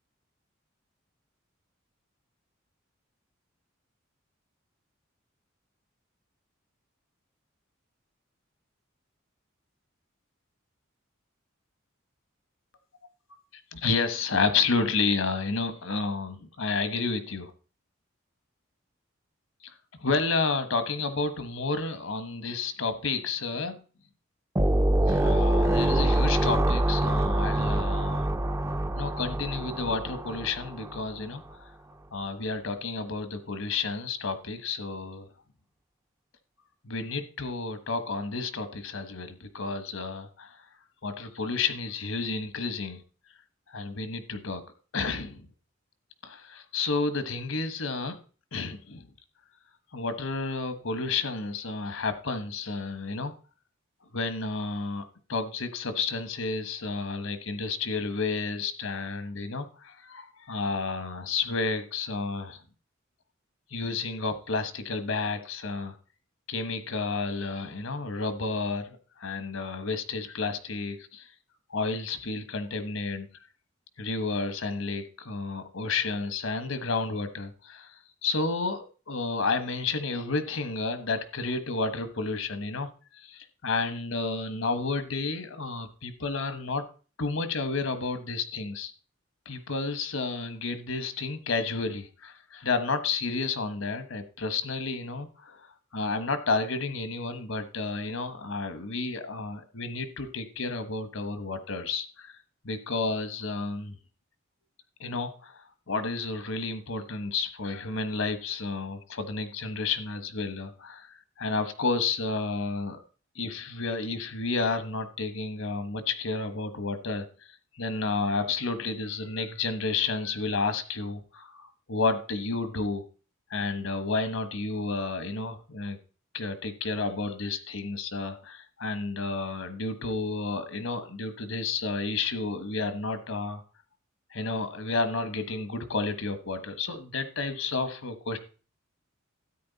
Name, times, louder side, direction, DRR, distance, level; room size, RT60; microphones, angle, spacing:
voice 1, 13.7-17.5 19.6-19.7 20.0-23.8 25.1-28.3 28.9-31.6 32.1-35.3 36.8-40.6 41.0-43.0 43.7-44.6 44.9-45.5 46.2-48.2 48.5-49.0 49.9-53.3 54.1-55.0 55.3-62.6 63.7-66.0 66.5-71.3 71.7-73.3 74.0-82.9 83.1-86.8 87.2-88.9 89.4-95.7 95.9-102.4 102.6-103.9 105.0-113.0 113.3-117.2 117.8-123.0 123.5-126.0 126.3-133.6 134.3-138.4, left 3 dB, 80° left, 10 dB, 1.3 m, -31 dB
sound 1, 24.6-31.0, right 1 dB, 15° right, 0.6 m, -25 dB
13.0 x 9.0 x 4.1 m, 0.38 s
head